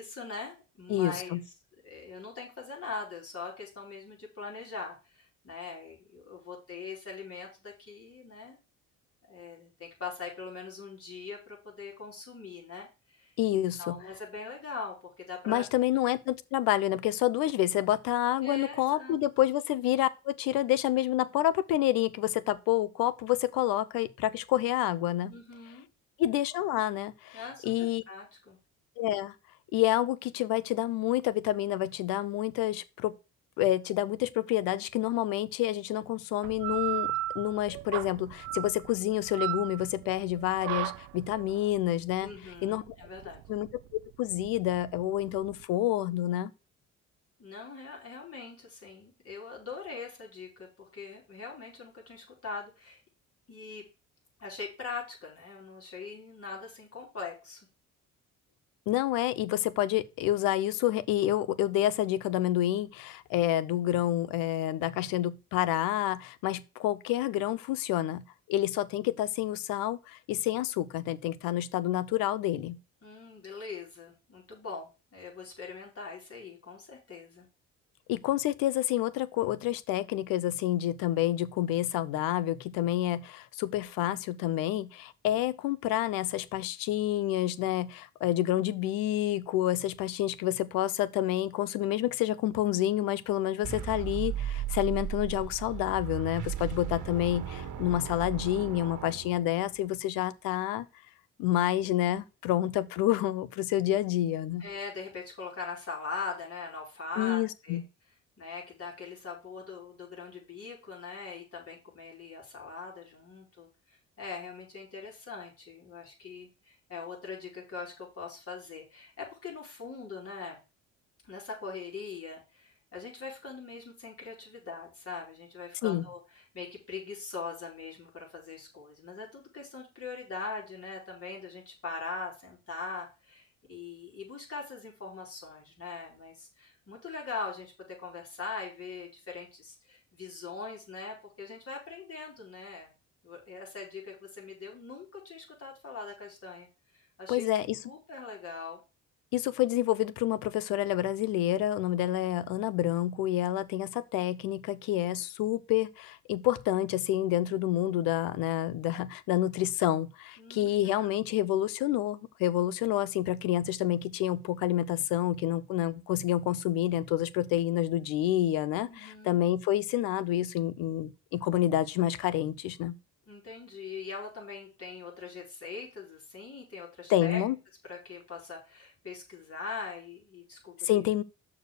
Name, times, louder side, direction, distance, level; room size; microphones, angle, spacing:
voice 1, 0.0-1.4 1.8-8.6 9.3-15.6 18.4-19.2 25.3-25.9 27.3-28.6 42.2-43.4 47.4-53.0 53.5-53.9 54.4-57.7 73.0-77.5 94.2-94.4 104.6-107.8 108.4-120.6 121.2-142.9 143.2-147.5 147.8-148.8 160.4-161.1 168.8-169.4 173.3-177.4 177.9-181.1, left 4 dB, 45° left, 4.6 m, -42 dB
voice 2, 0.9-1.4 13.4-14.0 15.5-25.3 26.2-27.4 27.6-28.0 29.0-29.3 29.7-33.1 33.6-42.3 42.6-42.9 43.5-46.5 58.9-68.2 68.5-72.8 78.1-100.9 101.4-104.6 107.2-107.8 125.8-126.1 147.3-147.8 149.3-173.0 177.1-177.6 180.8-181.2, left 14 dB, 80° left, 0.7 m, -28 dB
sound 1, 36.4-45.6, right 16 dB, 85° right, 0.5 m, -36 dB
sound 2, 93.6-99.8, right 10 dB, 60° right, 1.4 m, -36 dB
6.5 x 4.8 x 6.6 m
supercardioid pair, 65°, 34 cm